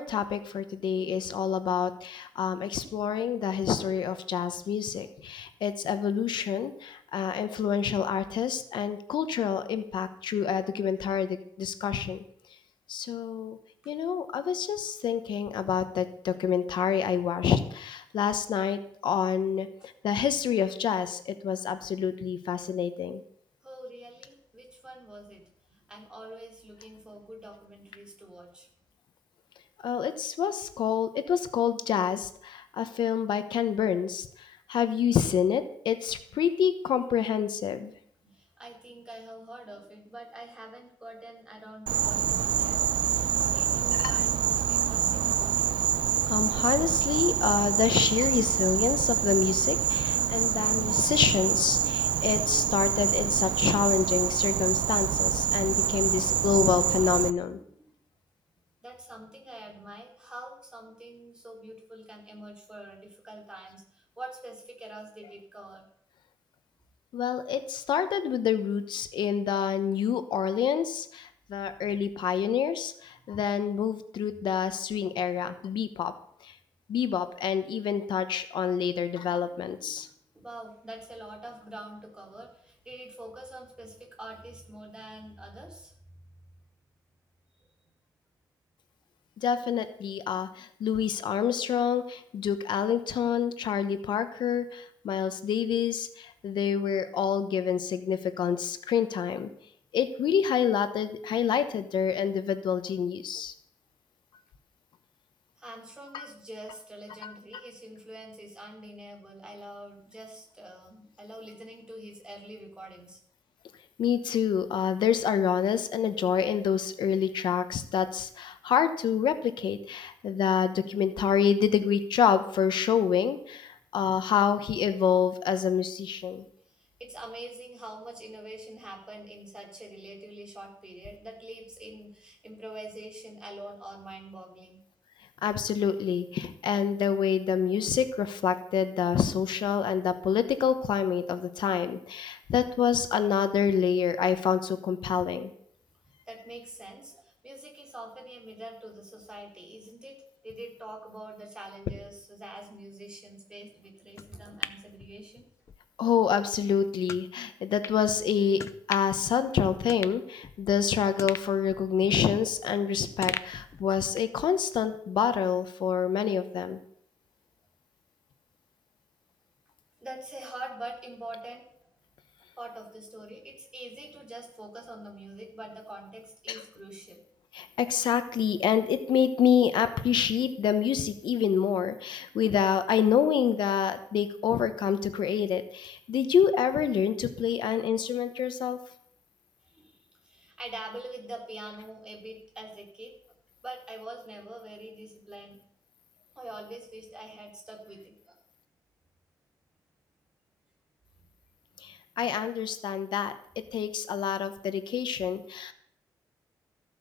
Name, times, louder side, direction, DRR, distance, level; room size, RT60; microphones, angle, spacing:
voice 1, 0.0-12.2 12.9-13.6 13.9-23.2 29.8-37.9 43.9-44.1 46.3-57.6 67.1-76.1 76.4-76.5 76.9-80.1 89.4-99.5 99.9-103.5 106.1-106.3 107.2-107.3 114.0-126.4 135.4-145.5 156.0-158.6 158.9-166.8 176.5-176.6 177.5-188.8 201.8-203.3 203.7-205.7, left 8 dB, 85° left, 11 dB, 1.0 m, -27 dB
voice 2, 23.6-28.7 38.2-42.8 43.1-45.7 57.2-57.8 58.8-65.9 71.8-72.0 73.2-73.3 77.6-77.8 79.4-80.1 80.3-85.9 87.6-87.7 105.6-113.2 126.7-134.8 146.3-150.2 150.4-155.4 170.0-171.7 172.6-177.2 187.5-187.6 189.7-190.0 190.2-193.2 193.6-195.6 196.3-198.3 201.8-202.0 202.2-202.4, right 1 dB, 10° right, 0 dB, 3.1 m, -45 dB
Insect, 41.9-57.3, right 10 dB, 80° right, 0.6 m, -26 dB
sound 1, 154.2-155.8 156.2-156.3 157.1-157.3 157.8-158.0 158.6-159.3 159.6-159.7 159.9-160.8 161.2-162.8 163.2-164.4 164.7-164.8, left 6 dB, 40° left, 0.5 m, -39 dB
14.0 x 8.6 x 6.8 m, 0.66 s
wide cardioid pair, 170°, 8 cm